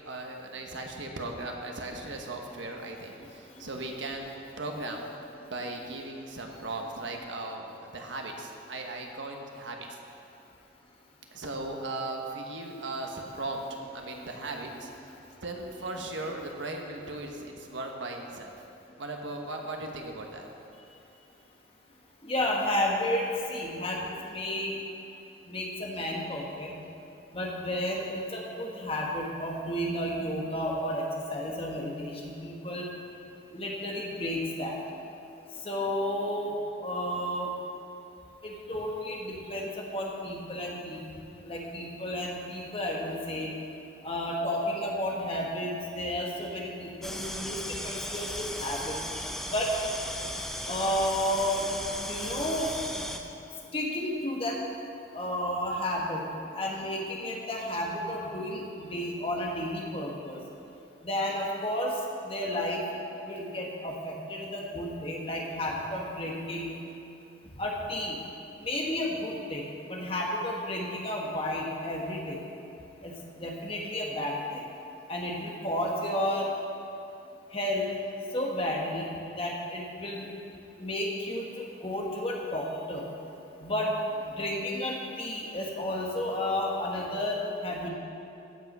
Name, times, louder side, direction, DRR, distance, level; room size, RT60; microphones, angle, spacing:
voice 1, 0.0-5.1 5.5-9.9 11.3-13.7 13.9-14.9 15.4-18.5 19.0-20.5, right 2 dB, 80° right, 2 dB, 1.3 m, -37 dB
voice 2, 22.2-23.2 23.5-24.7 25.5-26.7 27.3-31.0 31.3-32.8 33.5-34.8 35.6-36.5 36.8-37.5 38.4-41.0 41.4-43.5 44.0-48.9 49.5-49.7 50.7-51.7 52.0-52.7 53.0-53.1 53.7-54.6 55.1-56.2 56.5-60.4 61.0-61.9 62.2-62.8 63.2-66.7 67.6-68.1 68.6-69.6 69.9-72.4 73.0-73.1 73.4-74.6 75.1-76.5 77.5-77.9 78.3-79.1 79.3-80.2 80.8-83.0 83.6-83.9 84.2-87.9, left 1 dB, 30° left, -2 dB, 1.4 m, -32 dB
sound 1, 47.0-53.2, left 1 dB, ahead, 0.5 m, -36 dB
15.0 x 6.0 x 5.5 m, 2.8 s
head